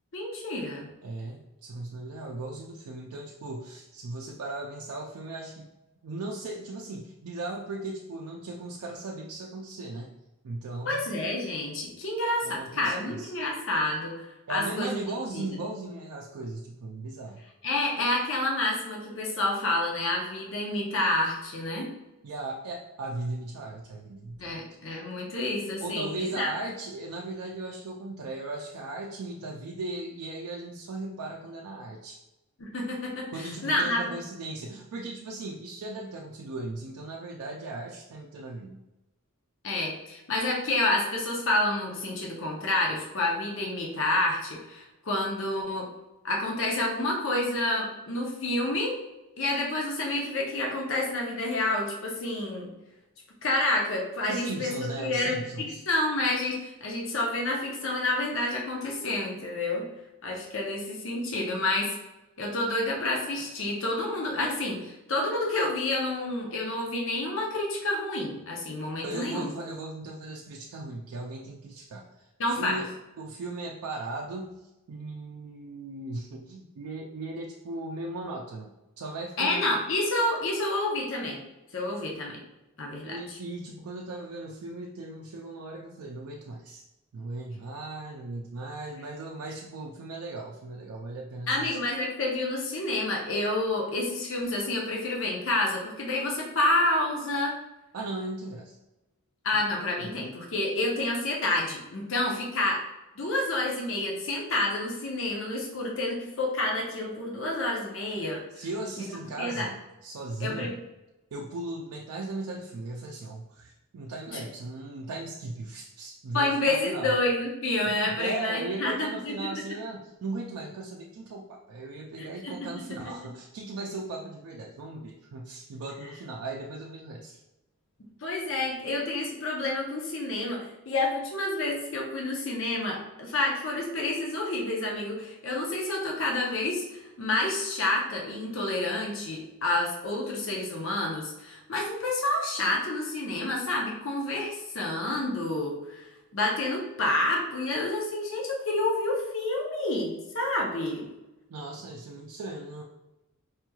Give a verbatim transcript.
Mentira. É, são condições na vida real, igualzinho do filme. Então, tipo, se você parar pra pensar, o filme, eu acho que, não sei, tipo assim, bizarro porque, tipo, não tinha como os caras saberem que isso ia acontecer, né? Então, Pois é, gente. Que é engraçado. muito Cara, muito sinistro. engraçado É a as mesma, coisas igualzinho, envolvidas. igualzinho as coisas, tipo, bizarro. É, é aquela máxima que o pessoal fala, né? A vida imita a arte, né? E a, é, a vida imita a arte, a vida imita a arte. É, é muito isso, Ou assim, talvez a bizarro. arte, eu, na verdade, eu acho que é o contrário. Eu acho que a arte imita a vida e, e aí a gente só repara quando é na arte. Quando, tipo, tem Não, alguma na- coincidência. Porque, tipo assim, isso já deve ter acontecido antes. Então, na verdade, a arte está imitando a vida. é. Mas é porque ó, as pessoas falam no sentido contrário, tipo, a vida imita a arte, quando acontece alguma coisa no filme e aí depois você meio que vê que acontece na vida real, tipo assim. Tipo, caraca, a Os gente Simpsons, pensou né? que Os era Simpsons. ficção, né? A gente, a gente só vê na ficção e na verdade aconteceu, entendeu? Acho que é nesse sentido, mas eu tô doida pra assistir. Todo mundo, assim, todo mundo que eu vi, eu não, eu não ouvi nenhuma crítica ruim, assim, em momento Eu vou, nenhum. eu vou então fazer as críticas ruins, porque alguém tem que criticar. O Não faz. filme, o filme é parado e, e, e ele é, tipo, meio monótono. Só vai É, ficando. não, isso, eu- isso eu ouvi também. Isso eu ouvi também, na verdade. E, e, tipo, quando eu tava vendo o filme, teve, chegou uma hora que eu falei, não aguento mais. Não aguento mais, não aguento mais. Mas, eu- mas, tipo, o filme é legal, o filme é legal, vale a pena Amigo, assistir. mas é que você viu no cinema. Eu, esses filmes assim, eu prefiro ver em casa, porque daí você pausa. Ah, não, não tem graça. Ah, não, pra mim tem, porque eu tenho ansiedade. Então, ficar duas horas e meia sentada no cinema, no escuro, tendo que focar naquilo por duas horas e meia, Se eu me dá assisto em casa, ansiedade. Eu sozinho, prefiro. eu pulo metade da metade do filme. Eu ia fazer assim, ó, um time-lapse, um time skip. Ver Põe até o vezes final. dois no filme, né? Pra É, eu ia botar no imaginar. final assim, ah, não aguento mais, eu quero saber quem que é o Papa. Aí eu ia pegar e colocar no final. Quem que vai ser o Papa de verdade? Vamos ver. E boto no final. Aí depois eu vejo o resto. Pois é, eu tenho esse problema com cinema. E as últimas vezes que eu fui no cinema, fa- foram experiências horríveis, amigo. Eu não sei se eu tô cada vez mais chata e intolerante a outros seres humanos, mas o pessoal chato no cinema, sabe? Conversando, batendo papo. E eu assim, gente, eu queria ouvir o filme, sabe? Nossa, isso é muito estranho, não?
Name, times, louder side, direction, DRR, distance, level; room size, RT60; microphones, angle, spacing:
voice 1, 0.1-0.9 10.8-14.1 14.5-15.0 15.3-15.4 17.6-21.9 24.4-26.5 32.6-34.1 39.6-45.9 46.2-48.9 49.4-52.7 53.4-59.8 60.2-61.9 62.4-69.5 72.4-72.8 79.4-81.4 81.7-82.4 82.8-83.4 91.5-97.5 99.4-102.8 103.2-108.7 109.0-109.1 109.4-109.7 110.4-110.7 114.3-114.4 116.3-118.9 119.2-119.3 122.2-122.5 128.2-146.1 146.3-151.1, left 2 dB, 60° left, -1 dB, 0.7 m, -29 dB
voice 2, 1.0-5.7 6.0-10.1 10.4-11.0 12.4-13.3 14.5-17.4 22.2-24.6 25.8-32.2 33.3-38.8 54.3-55.8 69.0-72.3 72.6-78.7 79.0-79.8 83.0-86.8 87.1-91.8 97.9-98.8 99.5-99.6 100.0-100.2 108.5-110.8 111.3-117.1 117.9-127.4 151.5-152.8, right 2 dB, 85° right, -1 dB, 0.4 m, -37 dB
4.8 x 2.9 x 2.3 m, 1.0 s
head